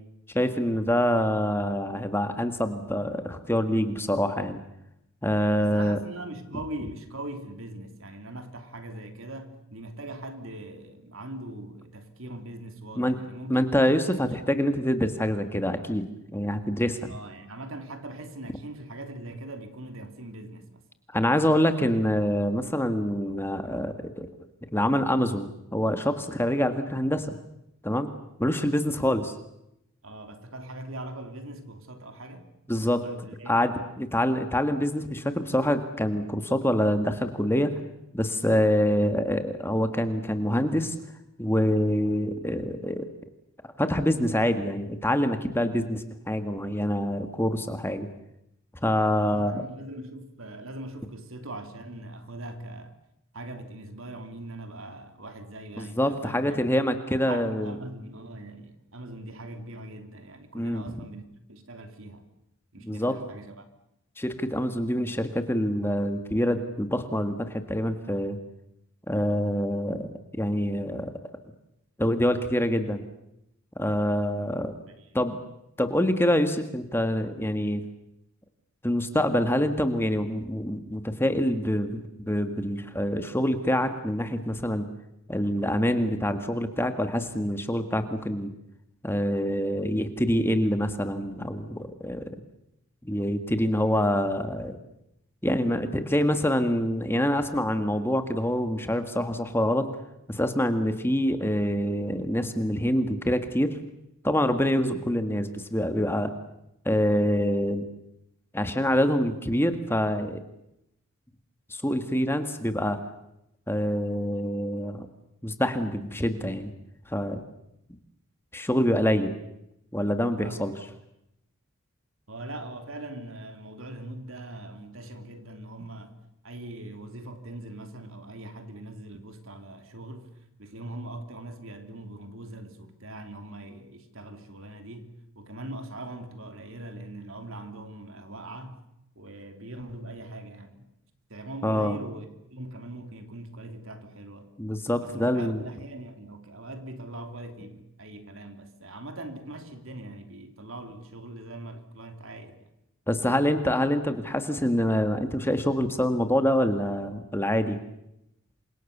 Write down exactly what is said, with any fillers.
شايف ان ده هيبقى انسب اختيار ليك بصراحة يعني. بس حاسس ان أه... انا مش قوي مش قوي في البيزنس، يعني ان انا افتح حاجه زي كده دي محتاجه حد عنده تفكير بيزنس ما واضح. يعني انت ما انت ممكن. يا يوسف هتحتاج ان انت تدرس حاجة زي كده اكيد، يعني هتدرسها. اه يعني عامه حتى بحس الناجحين في الحاجات اللي زي كده بيكونوا دارسين بيزنس مثلا. انا عايز اقول لك ان آه، مثلا آه، اللي عمل امازون هو شخص خريج على فكرة هندسة، تمام، ملوش في البيزنس خالص. اه بس خد حاجات ليها علاقه بالبيزنس، كورسات او حاجه. بالظبط، طيب ايه؟ قعد يتعلم اتعلم بيزنس، مش فاكر بصراحة كان كورسات ولا دخل كلية، بس آه، آه، هو كان كان مهندس وفتح بيزنس عادي يعني، اتعلم اكيد بقى البيزنس من حاجة معينة، كورس او حاجة. ف عامة أنا لازم اشوف لازم اشوف قصته عشان اخدها كحاجة بتنسباير مني ان انا ابقى واحد زيه، يعني انت بالظبط، حاجة فاهم. تلهمك كده. حجم امازون، اه يعني امازون دي حاجة كبيرة جدا، يعني كلنا اصلا مم. بنحب نشتغل فيها. مش هتبدأ في حاجة بالظبط، شبه. شركة أمازون دي من الشركات الكبيرة الضخمة اللي فتحت تقريبا في آه، يعني دول دول كتيرة جدا. آه طب طب قول لي كده يا يوسف، انت يعني في المستقبل هل انت م- يعني م- م- متفائل ب- ب- بالشغل بتاعك من ناحية مثلا الأمان بتاع الشغل بتاعك، ولا حاسس إن الشغل بتاعك ممكن آه يبتدي يقل مثلا، أو آه يبتدي إن هو يعني ما تلاقي مثلا، يعني انا اسمع عن موضوع كده، هو مش عارف صراحة صح ولا غلط، بس اسمع ان في آه، ناس من الهند وكده كتير، طبعا ربنا يرزق كل الناس، بس بيبقى, بيبقى آه، عشان عددهم كبير، فسوق الفريلانس بيبقى آه، مزدحم بشدة يعني، فالشغل بيبقى قليل، ولا ده ما فاهمك. بيحصلش؟ هو لا هو فعلا آه، موضوع الهنود ده منتشر جدا، ان هم اي وظيفة بتنزل مثلا او اي حد بينزل بوست على شغل بتلاقيهم هم اكتر ناس بيقدموا بروبوزلز وبتاع ان هم ي- يشتغلوا الشغلانة دي. وكمان اسعارهم بتبقى قليلة لان العملة عندهم آه، واقعة، وبيرضوا بأي حاجة يعني. سعرهم قليل اه وشغلهم كمان ممكن يكون الكواليتي بتاعته حلوة. بالظبط بس ده مش في أغلب ال... الأحيان يعني، هو أوقات بيطلعوا كواليتي أي كلام، بس عامة بتمشي الدنيا يعني، بيطلعوا الشغل زي ما الكلاينت عايز يعني. بس هل انت هل انت بتحسس ان ما انت مش لاقي شغل بسبب الموضوع ده، ولا ولا عادي؟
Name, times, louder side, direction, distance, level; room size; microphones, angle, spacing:
voice 1, 0.3-4.6 5.2-6.0 13.0-13.2 13.5-17.1 21.1-24.3 24.7-27.4 27.8-28.1 28.4-29.3 32.7-33.0 33.5-37.7 38.1-41.0 41.4-43.1 43.8-48.1 48.8-49.6 55.8-57.7 60.5-60.8 62.8-63.1 64.2-68.4 69.1-71.1 72.0-73.0 73.8-74.8 75.1-75.4 75.8-77.8 78.8-84.9 85.3-88.5 89.0-92.3 93.0-94.8 95.4-99.9 100.3-103.8 104.2-106.3 106.9-107.8 108.5-110.4 111.7-113.0 113.7-115.1 115.4-116.7 117.1-117.4 118.5-119.3 119.9-120.7 141.6-142.0 144.6-145.6 153.1-157.8, equal, 10° left, 1.8 m, -26 dB
voice 2, 5.6-13.7 17.1-20.8 28.7-29.0 30.0-32.5 33.0-33.5 49.2-53.0 53.3-56.9 57.3-62.2 62.7-63.6 74.9-75.1 120.4-120.9 122.3-126.1 126.4-130.3 130.6-138.8 139.1-140.9 141.3-144.5 145.0-152.6, right 1 dB, 70° right, 3.3 m, -41 dB
28.5 x 25.5 x 6.8 m
head